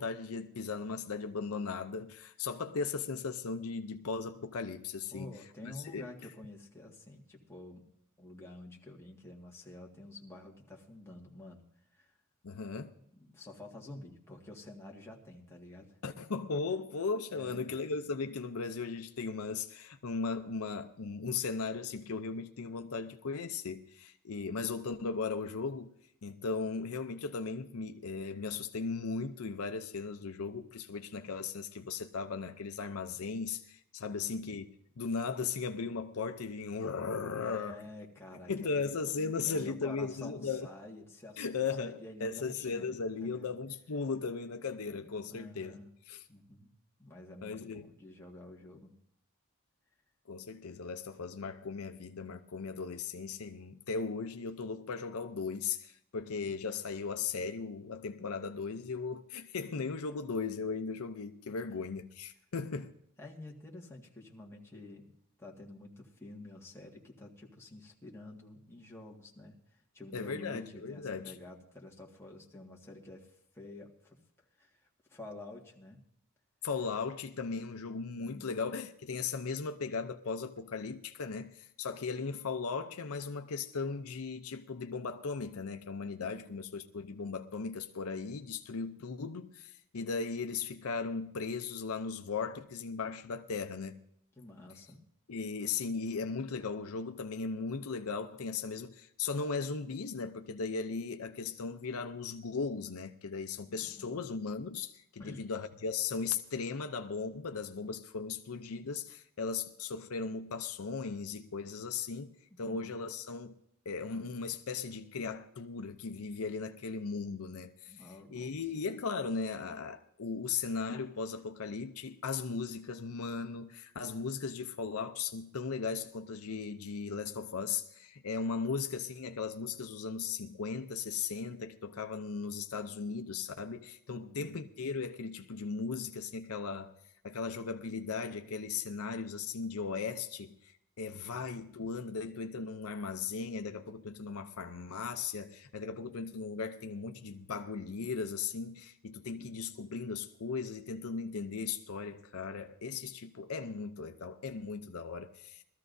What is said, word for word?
vontade de pisar numa cidade abandonada, só para ter essa sensação de, de pós-apocalipse, assim. Oh, tem um Mas, lugar que eu conheço que é assim, tipo, o lugar onde que eu vim, que é Maceió, tem uns bairros que tá afundando, mano. aham. Só falta zumbi, porque o cenário já tem, tá ligado? Oh, poxa, mano, que legal saber que no Brasil a gente tem umas, uma, uma, um, um cenário assim, porque eu realmente tenho vontade de conhecer. E, mas voltando agora ao jogo, então realmente eu também me, eh, me assustei muito em várias cenas do jogo, principalmente naquelas cenas que você tava naqueles armazéns, sabe assim, que do nada assim abria uma porta e vinha um. É, cara, Então aquele essas cenas seu ali também, às vezes, coração eu dava- sai, ele se assusta e aí entra no essas cenas chão, tá ali eu ligado? dava uns pulos também na cadeira, com certeza. Aham. Uhum. Mas é muito Mas bom de jogar o jogo. com certeza, Last of Us marcou minha vida, marcou minha adolescência e até hoje eu tô louco pra jogar o dois, porque já saiu a série, o- a temporada dois e eu, eu nem o jogo dois eu ainda joguei, que vergonha. É, e é interessante que ultimamente tá tendo muito filme ou série que tá, tipo, se inspirando em jogos, né? Tipo, É The verdade, é Witcher tem essa verdade. pegada, The Last of Us tem uma série que é feia, F- Fallout, né? Fallout também é um jogo muito legal, que tem essa mesma pegada pós-apocalíptica, né? Só que ali em Fallout é mais uma questão de tipo de bomba atômica, né? Que a humanidade começou a explodir bombas atômicas por aí, destruiu tudo, e daí eles ficaram presos lá nos vórtices embaixo da Terra, né? Que massa. E sim, e é muito legal. O jogo também é muito legal. Tem essa mesma. Só não é zumbis, né? Porque daí ali a questão viraram os ghouls, né? Que daí são pessoas, humanos, que devido à radiação extrema da bomba, das bombas que foram explodidas, elas sofreram mutações e coisas assim. Então hoje Uhum. elas são é, um- uma espécie de criatura que vive ali naquele mundo, né? Algo. E, e é claro, né? a- o, o cenário pós-apocalipse, as músicas, mano, as músicas de Fallout são tão legais quanto as de, de Last of Us. É uma música, assim, aquelas músicas dos anos cinquenta, sessenta, que tocava nos Estados Unidos, sabe? Então, o tempo Uhum. inteiro é aquele tipo de música, assim, aquela, aquela jogabilidade, aqueles cenários, assim, de oeste. É, vai, tu anda, daí tu entra num armazém, aí daqui a pouco tu entra numa farmácia, aí daqui a pouco tu entra num lugar que tem um monte de bagulheiras, assim, e tu tem que ir descobrindo as coisas e tentando entender a história, cara. Esse tipo é muito legal, é muito da hora.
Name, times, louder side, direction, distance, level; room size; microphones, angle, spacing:
voice 1, 0.0-5.3 5.6-6.1 12.4-12.9 16.0-25.9 26.2-34.7 35.0-37.8 38.5-40.7 41.4-45.8 46.1-46.2 47.4-47.9 50.3-62.9 70.1-71.3 76.6-94.0 95.3-113.5 113.9-137.0 137.2-140.7 141.0-155.6, left 5 dB, 75° left, 0.6 m, -37 dB
voice 2, 5.1-7.9 8.2-11.6 11.9-12.2 12.9-16.1 17.3-17.7 37.4-38.9 39.4-43.5 44.8-45.9 46.3-46.7 47.0-48.9 61.7-62.0 63.2-65.0 65.4-74.2 74.6-76.0 78.2-78.5 86.3-86.4 94.3-95.0 103.8-104.1 105.2-105.4 112.5-112.9 117.9-118.5 134.1-134.6, left 2 dB, 10° left, 1.8 m, -50 dB
21.0 x 13.5 x 2.7 m
head